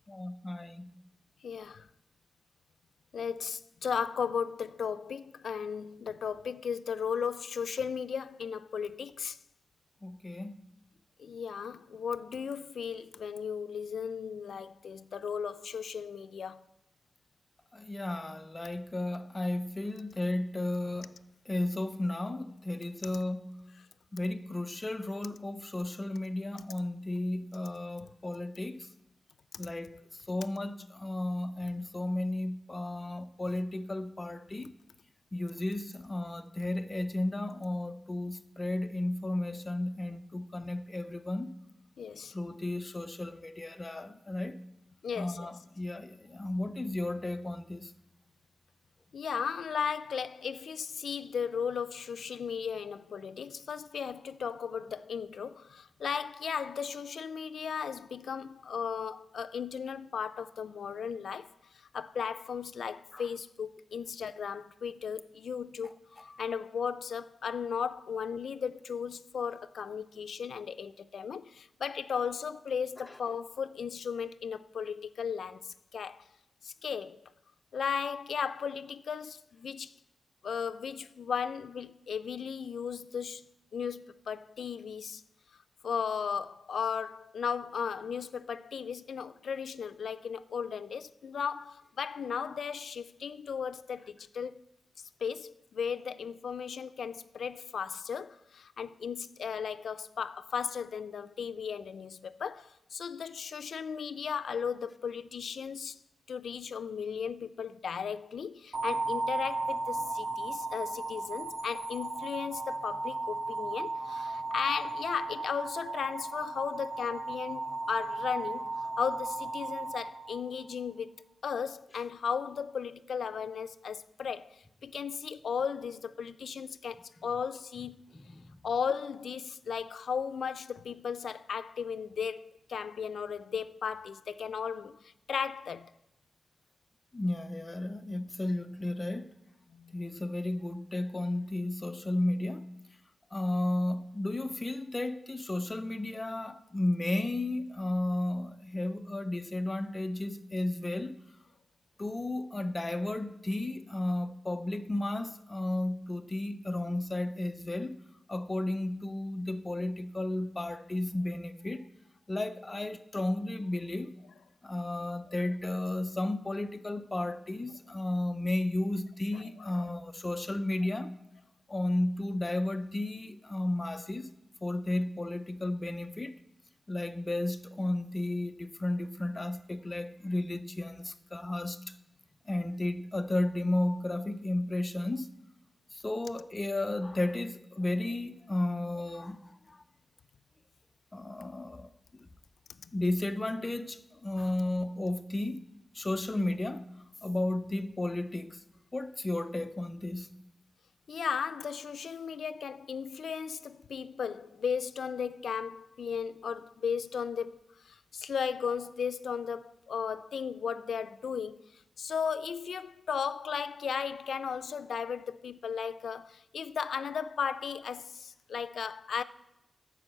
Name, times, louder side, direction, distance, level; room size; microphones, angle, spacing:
voice 1, 0.1-0.9 10.0-10.6 17.7-23.6 24.1-28.9 29.6-30.0 30.3-34.7 35.3-41.5 42.3-44.6 45.2-47.9 63.1-63.2 66.2-66.3 128.3-128.6 137.1-139.3 139.9-142.7 143.3-151.2 152.0-158.0 158.3-161.8 162.3-164.1 164.6-171.1 171.7-174.3 174.6-176.3 176.9-181.8 182.5-185.3 185.9-189.8 191.1-192.2 192.9-195.6 195.9-196.9 197.2-198.6 198.9-200.3, left 1 dB, 20° left, 0.4 m, -33 dB
voice 2, 1.4-1.9 3.1-9.4 11.2-16.6 23.1-23.2 40.6-40.8 42.0-42.3 45.0-45.5 49.1-61.5 61.9-66.0 66.4-76.3 76.6-77.3 77.7-79.9 80.4-85.2 85.8-94.6 95.2-106.0 106.3-121.1 121.4-128.0 128.6-135.9 139.7-140.0 165.3-165.4 169.3-169.9 192.8-192.9 201.1-207.6 207.9-219.2, left 7 dB, 85° left, 0.3 m, -36 dB
sound 1, 108.7-120.9, right 3 dB, 70° right, 1.5 m, -36 dB
10.5 x 6.1 x 7.7 m
wide cardioid pair, 165°, 0 cm